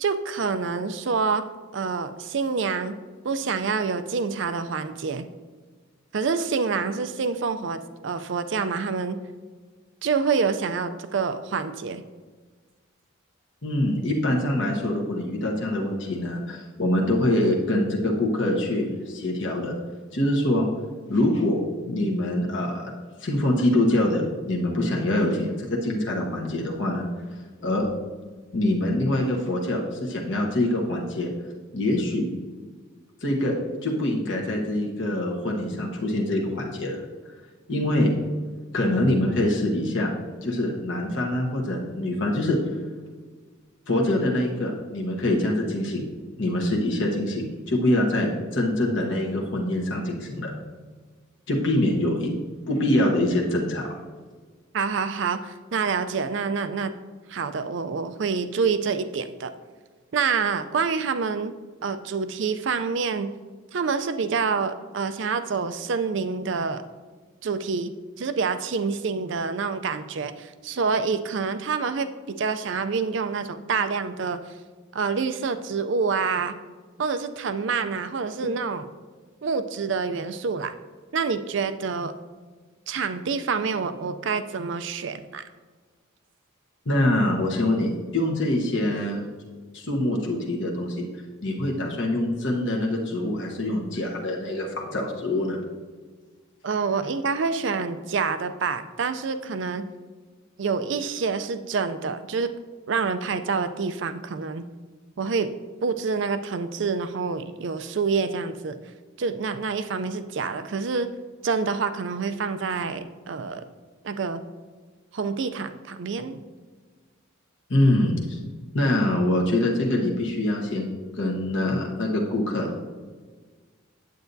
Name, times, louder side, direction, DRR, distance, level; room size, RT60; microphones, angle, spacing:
voice 1, 0.0-1.4 1.7-3.0 3.2-5.3 6.1-9.2 10.0-12.0 54.7-56.9 57.3-59.5 60.1-61.5 61.8-63.3 63.7-66.8 67.4-74.4 74.9-76.5 77.0-78.8 79.4-80.7 81.1-82.1 82.9-85.4 96.6-99.9 100.6-102.5 102.9-104.7 105.2-105.5 105.8-108.8 109.2-111.1 111.4-113.6 114.0-114.4 115.1-116.4, right 5 dB, 60° right, 10 dB, 0.4 m, -27 dB
voice 2, 13.6-19.7 20.1-20.7 21.1-21.6 21.8-22.9 23.2-27.1 27.6-27.9 28.5-31.3 31.7-32.3 33.2-33.5 33.8-37.0 37.7-38.1 38.7-40.1 40.4-42.6 43.9-46.1 46.4-50.5 51.5-52.3 52.7-53.9 86.9-89.2 89.7-91.0 91.4-95.6 117.7-118.4 118.7-122.7, left 1 dB, 60° left, -1 dB, 1.0 m, -24 dB
9.2 x 7.9 x 2.6 m, 1.5 s
head